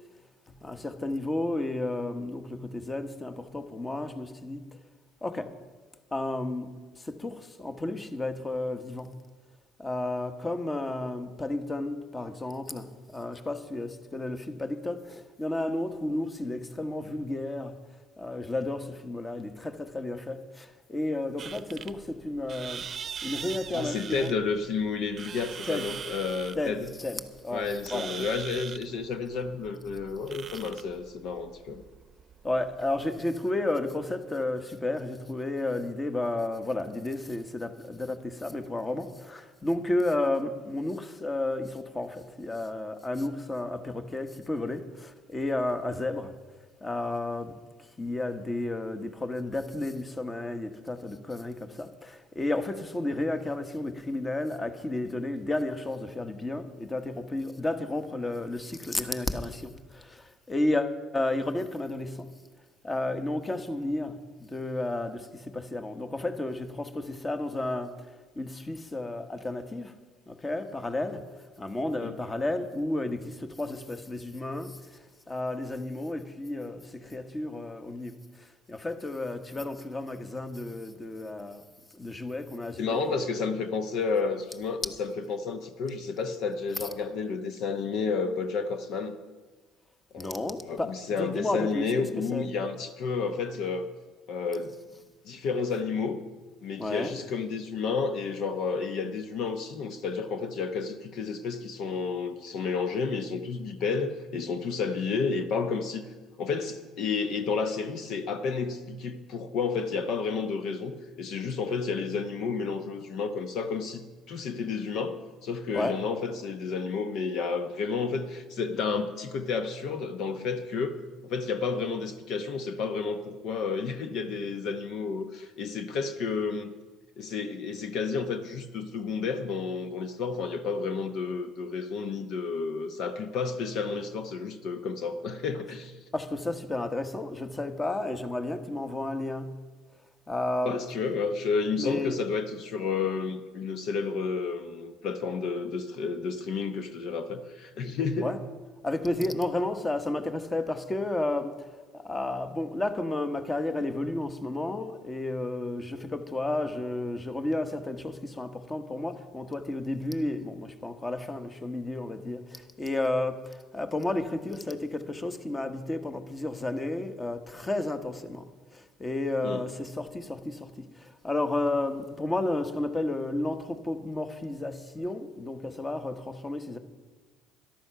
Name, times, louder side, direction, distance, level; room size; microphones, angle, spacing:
voice 1, 0.5-4.7 5.2-5.5 6.1-9.2 9.8-17.8 18.2-22.9 23.2-24.3 25.7-25.9 26.5-28.3 32.4-46.3 46.8-47.5 48.0-62.3 62.8-67.9 68.4-69.9 70.3-71.2 71.6-74.8 75.3-78.2 78.7-81.6 81.9-83.2 90.2-91.9 92.3-92.5 96.8-97.1 115.7-116.0 136.1-139.6 140.3-140.8 141.8-142.2 148.2-148.4 148.8-151.6 151.9-168.4 168.7-176.8, left 2 dB, 20° left, 1.4 m, -32 dB
sound 1, 21.4-33.2, right 7 dB, 45° right, 0.7 m, -41 dB
voice 2, 23.7-26.9 27.5-31.8 72.0-72.2 82.8-89.2 90.1-90.3 90.7-93.9 94.3-94.8 95.2-96.2 96.6-106.1 106.4-115.1 115.4-126.7 127.2-136.0 140.6-148.3 169.4-169.6, left 5 dB, 65° left, 0.9 m, -31 dB
13.5 x 12.0 x 5.7 m
hypercardioid pair, 65°, 0 cm